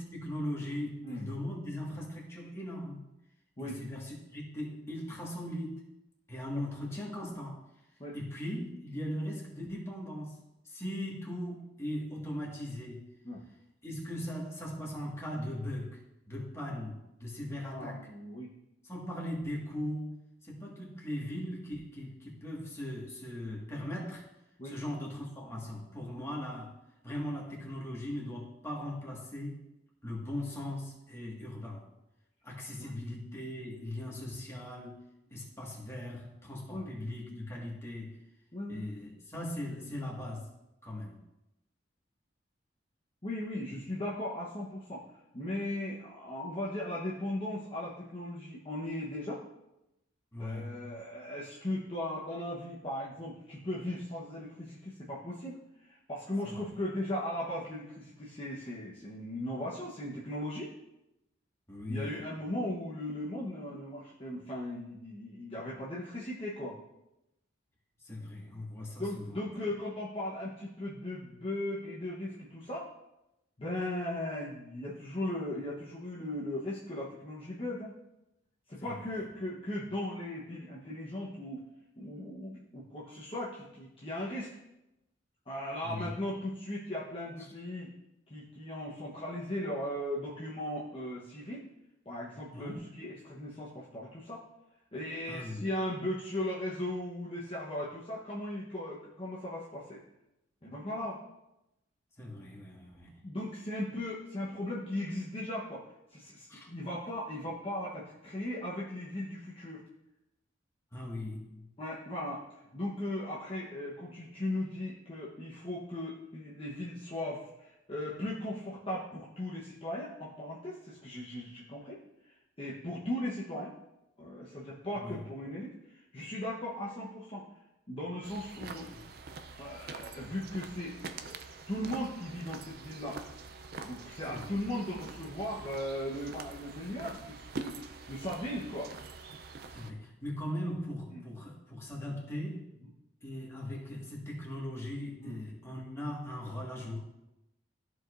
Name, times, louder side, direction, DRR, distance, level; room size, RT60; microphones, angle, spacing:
voice 1, 0.0-3.1 3.6-5.9 6.3-7.6 8.1-10.4 10.7-13.1 13.8-18.0 18.8-20.2 20.4-24.2 24.6-26.7 27.0-29.6 30.0-31.9 32.4-35.0 35.3-38.2 38.7-40.5 40.8-41.2 50.3-51.0 56.4-56.8 61.7-62.3 68.0-69.4 78.8-78.9 85.8-86.2 92.5-92.9 95.3-95.6 102.2-103.3 106.5-106.7 110.9-111.7 124.9-125.2 128.6-129.0 134.3-134.6 139.7-142.7 143.2-147.0, left 1 dB, 15° left, -4 dB, 1.8 m, -39 dB
voice 2, 17.7-18.5 24.6-24.7 32.8-32.9 36.7-36.9 38.5-38.8 43.2-45.1 45.3-49.4 50.4-55.6 55.8-60.7 61.9-66.8 69.0-72.9 73.6-78.0 78.7-81.6 82.0-84.5 85.5-87.9 88.3-91.6 92.0-94.4 94.9-100.0 100.6-101.2 103.2-105.8 106.1-109.8 111.8-123.7 124.2-127.5 127.9-128.9 129.6-131.0 131.3-133.2 133.8-138.9 141.1-141.2 145.2-145.4, left 1 dB, 30° left, -6 dB, 1.1 m, -38 dB
sound 1, 128.2-139.9, right 4 dB, 55° right, 0.5 m, -45 dB
13.5 x 4.9 x 2.6 m, 0.91 s
head